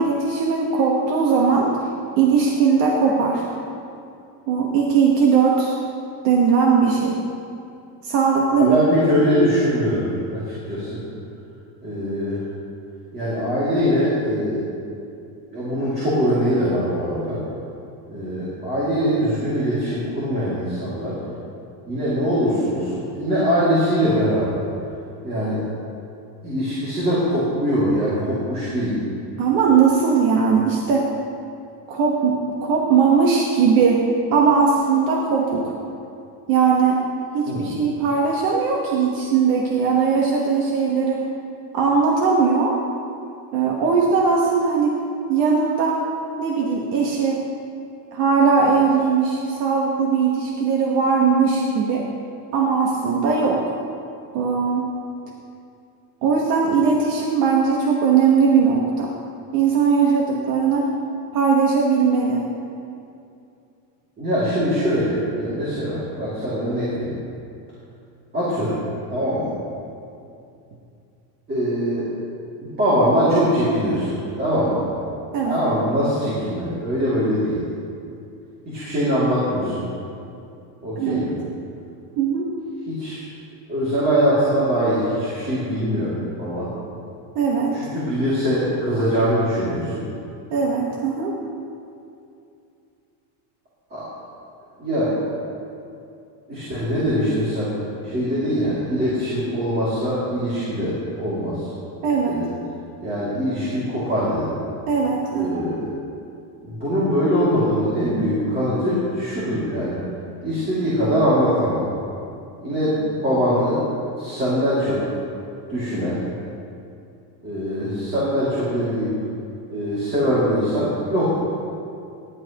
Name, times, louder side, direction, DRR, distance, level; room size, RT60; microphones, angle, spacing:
voice 1, 0.0-1.7 2.2-3.4 4.5-5.8 6.2-7.2 8.0-8.7 29.4-31.1 31.9-34.0 34.3-35.7 36.5-37.0 37.3-41.2 41.7-42.8 43.5-45.0 45.3-46.0 46.4-47.4 48.1-52.0 52.5-53.7 54.3-54.9 56.2-59.1 59.5-60.9 61.3-62.4 75.3-75.6 81.0-81.2 82.2-82.5 87.3-87.8 90.5-91.4 102.0-102.4 104.9-105.6, right 5 dB, 55° right, -2 dB, 1.4 m, -19 dB
voice 2, 8.6-11.0 11.8-12.4 13.1-14.6 15.5-17.4 18.0-21.2 21.9-24.6 25.2-25.6 26.4-29.0 37.5-37.7 64.2-67.1 68.3-68.8 69.1-69.5 71.5-72.1 72.6-74.9 75.4-77.6 78.6-79.9 80.8-81.3 82.9-83.2 83.7-86.7 87.7-90.1 93.9-94.0 94.8-95.2 96.5-97.7 98.0-101.7 102.2-102.5 103.0-104.6 105.3-105.8 106.6-110.0 110.4-111.8 112.6-113.8 114.2-115.1 115.7-116.2 117.4-119.1 119.7-121.3, equal, 20° right, -10 dB, 2.5 m, -22 dB
19.0 x 11.0 x 3.0 m, 2.5 s
cardioid pair, 180°, 49 cm